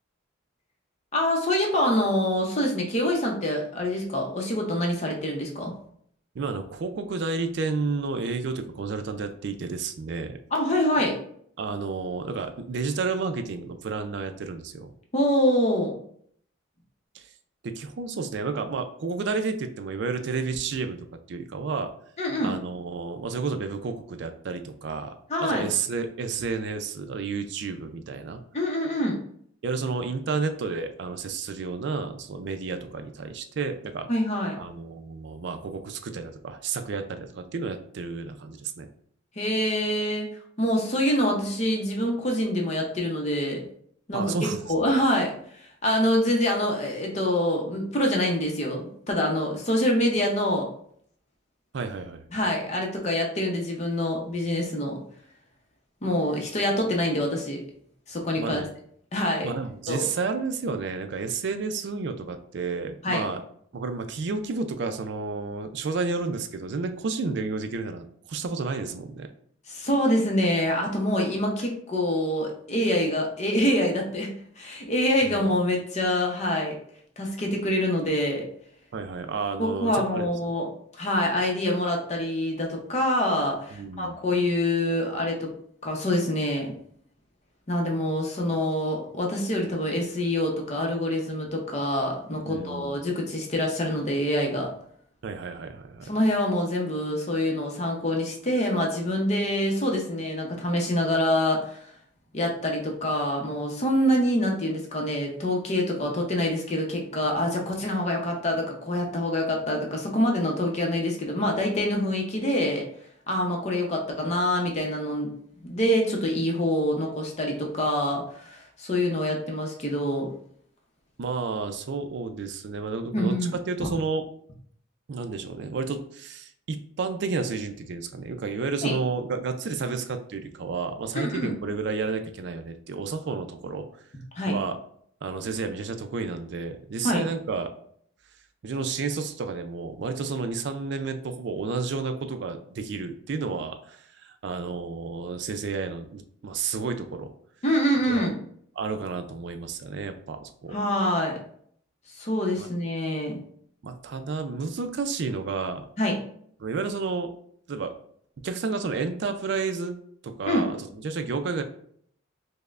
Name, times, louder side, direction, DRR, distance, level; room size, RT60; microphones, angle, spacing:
voice 1, 1.1-5.7 10.5-11.2 15.1-15.9 22.2-22.5 25.3-25.7 28.5-29.2 34.1-34.6 39.4-40.3 40.6-43.6 44.1-45.3 45.8-50.7 52.3-55.0 56.0-57.6 58.1-58.6 59.1-59.5 59.9-60.1 63.0-63.2 69.7-74.3 74.6-76.7 77.2-78.4 79.6-80.7 81.0-85.5 85.8-86.7 87.7-94.7 96.0-101.8 102.3-112.9 113.3-115.3 115.6-120.3 123.1-123.9 128.8-128.9 131.1-131.5 134.4-134.6 137.0-137.2 147.6-148.3 150.7-151.4 152.1-153.4 156.0-156.2 160.5-160.7, left 1 dB, 35° left, 1 dB, 0.6 m, -25 dB
voice 2, 6.4-10.4 11.6-14.9 17.1-17.3 17.6-21.9 22.4-28.4 29.6-34.1 34.6-38.9 44.1-44.7 51.7-52.3 58.4-58.7 59.4-63.4 63.7-69.3 75.2-75.5 78.9-80.3 83.7-84.1 92.5-93.0 95.2-96.1 121.2-124.3 125.1-133.9 134.5-134.8 135.2-137.7 138.6-147.3 148.1-148.3 148.8-150.8 152.6-152.7 153.8-155.9 156.6-157.3 157.7-157.9 158.4-160.0 160.2-160.8 161.0-161.6, right 4 dB, 55° right, 7 dB, 0.4 m, -31 dB
5.2 x 2.1 x 2.4 m, 0.64 s
head